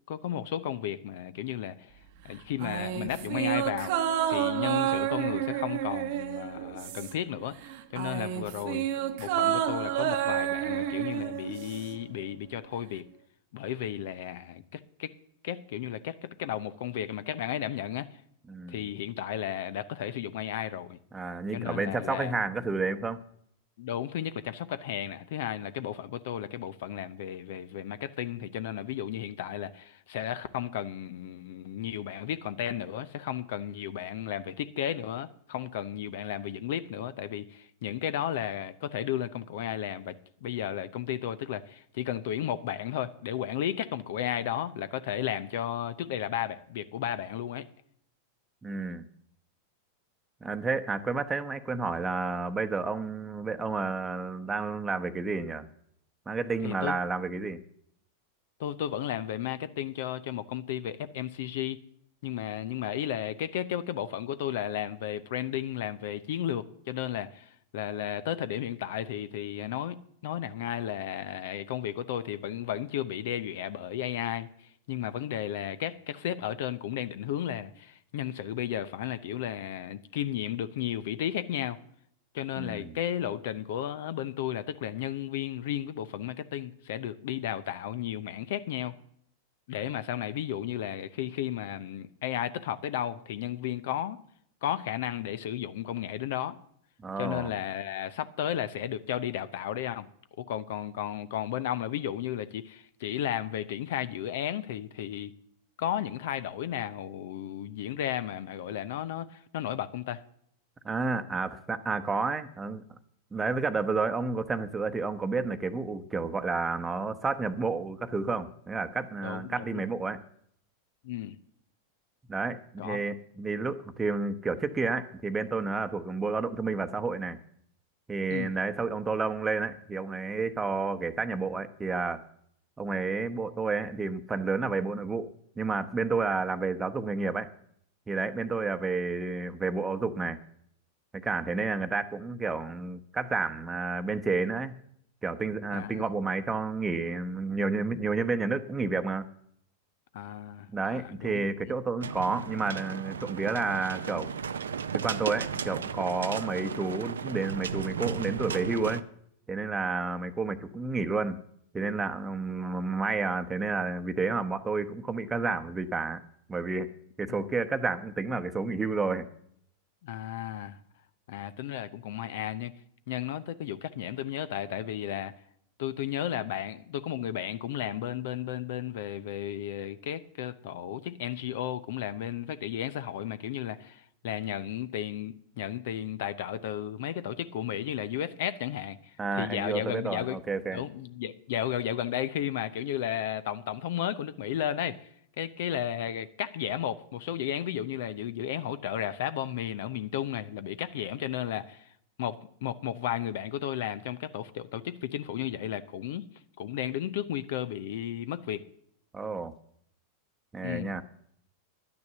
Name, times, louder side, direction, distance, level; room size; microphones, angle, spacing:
voice 1, 0.1-1.9 2.2-4.0 4.3-8.9 9.2-13.0 13.5-15.1 15.4-18.1 18.7-21.0 21.5-22.4 23.8-47.6 56.6-56.9 58.6-61.8 62.2-74.5 74.9-81.8 82.3-88.9 89.7-94.2 94.6-96.6 97.2-100.1 100.4-105.3 105.8-110.2 119.2-119.8 121.0-121.4 122.8-123.0 128.3-128.5 145.7-146.1 150.1-151.7 167.3-167.4 170.0-170.8 171.3-172.7 173.1-175.3 175.8-189.0 189.4-190.4 190.7-195.1 195.4-201.9 202.2-206.2 206.6-208.6 210.6-210.9, left 11 dB, 65° left, 0.6 m, -34 dB
sound 1, 2.6-7.4 7.6-12.0 12.2-12.3, right 11 dB, 60° right, 0.9 m, -30 dB
voice 2, 18.5-18.9 21.1-23.2 48.6-49.1 50.4-55.7 56.3-57.6 82.6-83.0 97.0-97.5 110.8-112.8 113.3-120.2 122.3-127.4 128.1-132.2 132.8-135.3 135.6-137.5 138.1-140.4 141.1-144.8 145.2-149.2 150.7-154.3 154.9-159.0 159.5-161.4 161.7-166.2 166.5-166.9 167.2-169.3 189.2-190.8 209.1-209.5 210.5-211.0, right 4 dB, 15° right, 0.9 m, -30 dB
sound 2, 152.0-159.0, right 6 dB, 80° right, 0.4 m, -34 dB
10.5 x 9.6 x 6.8 m
hypercardioid pair, 95°, 0 cm